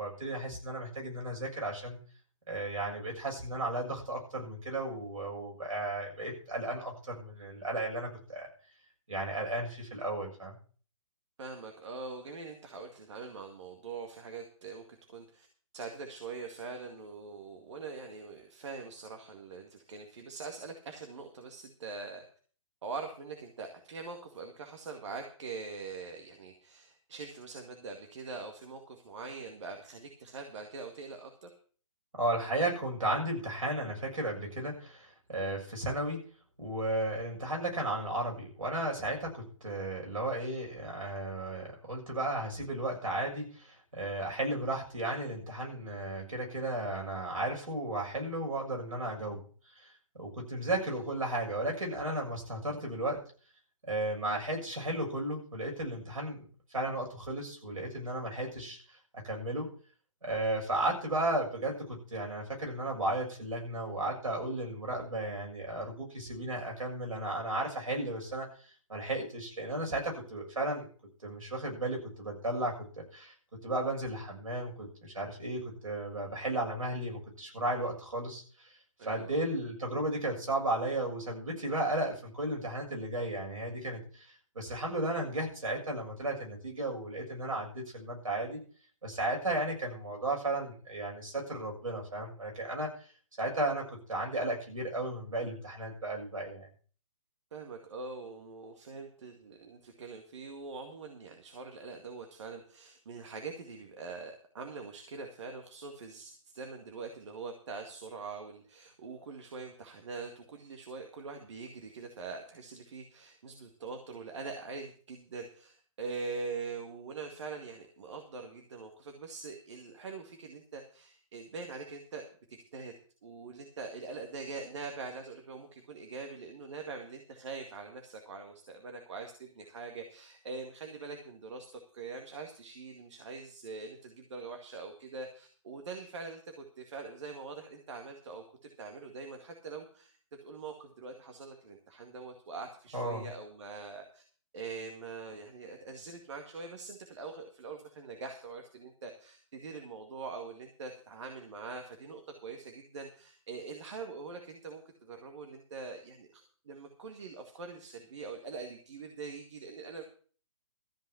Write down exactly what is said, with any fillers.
وابتدي أحس إن أنا محتاج إن أنا أذاكر عشان آآ يعني بقيت حاسس إن أنا عليّا ضغط أكتر من كده، و وبقى بقيت قلقان أكتر من القلق اللي أنا كنت يعني قلقان فيه في الأول، فاهم؟ فاهمك آه، وجميل إن أنت حاولت تتعامل مع الموضوع، وفي حاجات ممكن تكون ساعدتك شوية فعلًا، و وأنا يعني فاهم الصراحة اللي أنت بتتكلم فيه، بس عايز أسألك آخر نقطة بس أنت أو أعرف منّك أنت في موقف قبل كده حصل معاك آه، يعني شِلت مثلًا مادة قبل كده أو في موقف معيّن بقى بيخلّيك تخاف بعد كده أو تقلق أكتر؟ آه، الحقيقة كنت عندي امتحان أنا فاكر قبل كده آآ في ثانوي، والامتحان ده كان عن العربي، وأنا ساعتها كنت آه، اللي هو إيه، آآ قُلت بقى هاسيب الوقت عادي، آآ أحِل براحتي يعني الامتحان آه، كده، كده أنا عارفه وهاحِلّه وأقدر إن أنا أجاوبه، وكنت مذاكر وكل حاجة، ولكن أنا لمّا استهترت بالوقت آآ ما لحقتش أحِلّه كُلّه، ولقيت الامتحان فعلًا وقته خلص، ولقيت إن أنا ما لحقتش أكمّله. آآ فقعدت بقى بجد كنت يعني أنا فاكر إن أنا باعيّط في اللجنة، وقعدت أقول للمراقبة يعني أرجوكِ سيبيني أكمّل، أنا أنا عارف أحِل بس أنا ما لحقتش، لإن أنا ساعتها كنت فعلًا كنت مش واخد بالي، كنت باتدلّع، كنت كنت بقى بانزل الحمّام، كنت مش عارف إيه، كنت ب باحِل على مهلي، ما كنتش مراعي الوقت خالص. فقد إيه أيوه. التجربة دي كانت صعبة عليّا، وسببت لي بقى قَلَق في كل الامتحانات اللي جاية، يعني هي دي كانت بس الحمد لله أنا نجحت ساعتها لمّا طلعت النتيجة، ولقيت إن أنا عدّيت في المادة عادي. بس ساعتها يعني كان الموضوع فعلًا يعني ساتر ربنا فاهم، لكن أنا ساعتها أنا كنت عندي قلق كبير أوي من باقي الامتحانات بقى الباقية يعني. فاهمك آه، و وفهمت ال اللي أنت بتتكلم فيه، وعمومًا يعني شعور القلق دوّة فعلًا من الحاجات اللي بيبقى عاملة مشكلة فعلًا، خصوصًا في الزمن دلوقتي اللي هو بتاع السرعة وال وكل شوية امتحانات، وكل شوية كل واحد بيجري كده، فتحس إن في نسبة التوتر والقلق عِلِت جدًا. آآ، وأنا فعلًا يعني مقدّر جدًا موقفك، بس الحلو فيك إن أنت آآ باين عليك إن أنت بتجتهد، وإن أنت القلق ده جا نابع أنا عايز أقول لك إن هو ممكن يكون إيجابي، لإنه نابع من إن أنت خايف على نفسك وعلى مستقبلك وعايز تبني حاجة، آآ مخلّي بالك من دراستك، يعني مش عايز تشيل، مش عايز آه، إن أنت تجيب درجة وحشة أو كده، وده اللي فعلًا أنت كنت فعلًا زي ما واضح أنت عملته أو كنت بتعمله دايمًا، حتى لو أنت بتقول موقف دلوقتي حصل لك الامتحان دوّة وقعت فيه شوية آه. أو ما آآ ما يعني اتأزمت معاك شوية، بس أنت في الأوخ في الأول وفي الآخر نجحت وعرفت إن أنت تدير الموضوع أو إن أنت تتعامل معاه، فدي نقطة كويسة جدًا. آآ اللي حابب أقوله لك أنت ممكن تجرّبه اللي أنت يعني خ لمّا كل الأفكار السلبية أو القلق اللي الكبير ده ييجي، لإن القلق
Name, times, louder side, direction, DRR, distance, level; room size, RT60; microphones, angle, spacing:
voice 1, 0.0-2.0 2.5-8.5 9.1-10.6 32.1-36.3 36.6-53.2 53.8-58.8 59.1-59.7 60.2-68.5 68.9-70.9 71.2-73.3 73.6-78.8 79.0-88.6 89.0-92.9 93.4-96.7 142.9-143.3, right 1 dB, 80° right, 0 dB, 6.9 m, -34 dB
voice 2, 11.4-14.8 15.1-15.5 15.7-22.3 22.8-31.5 50.9-51.0 79.0-79.4 97.5-122.2 122.5-122.9 123.2-131.7 131.9-140.1 140.4-144.2 144.5-160.0, right 4 dB, 60° right, 3 dB, 2.0 m, -43 dB
14.0 x 5.7 x 8.6 m, 0.42 s
figure-of-eight pair, 135°, 17 cm